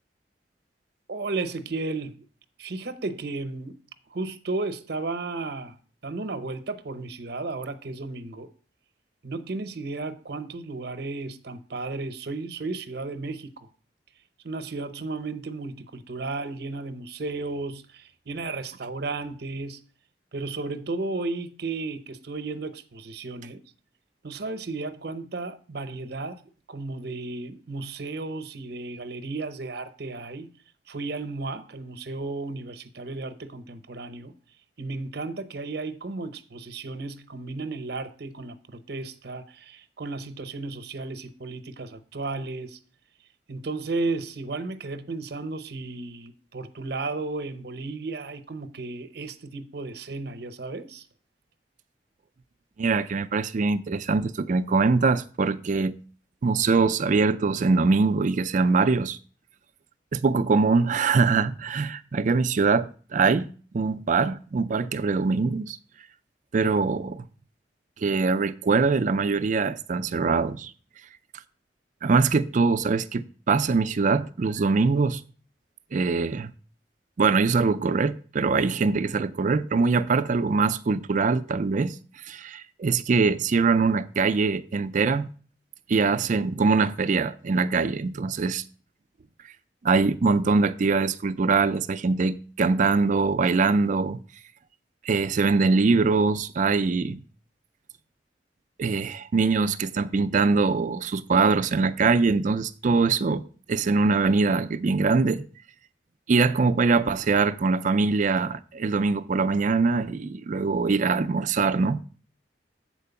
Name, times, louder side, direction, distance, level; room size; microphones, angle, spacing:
voice 1, 1.1-2.2 2.6-3.8 4.1-8.5 9.2-13.7 14.4-19.8 20.3-23.6 24.2-26.4 26.7-30.5 30.9-34.3 34.8-42.8 43.5-51.1, right 3 dB, 65° right, 0.8 m, -34 dB
voice 2, 52.8-56.0 56.4-59.2 60.1-63.5 63.7-65.8 66.5-67.2 68.0-70.7 72.0-75.2 75.9-76.5 77.2-81.9 82.3-85.3 85.9-88.6 89.8-94.2 95.0-97.2 98.8-105.4 106.3-112.0, right 4 dB, 45° right, 0.4 m, -23 dB
7.5 x 4.5 x 6.8 m
head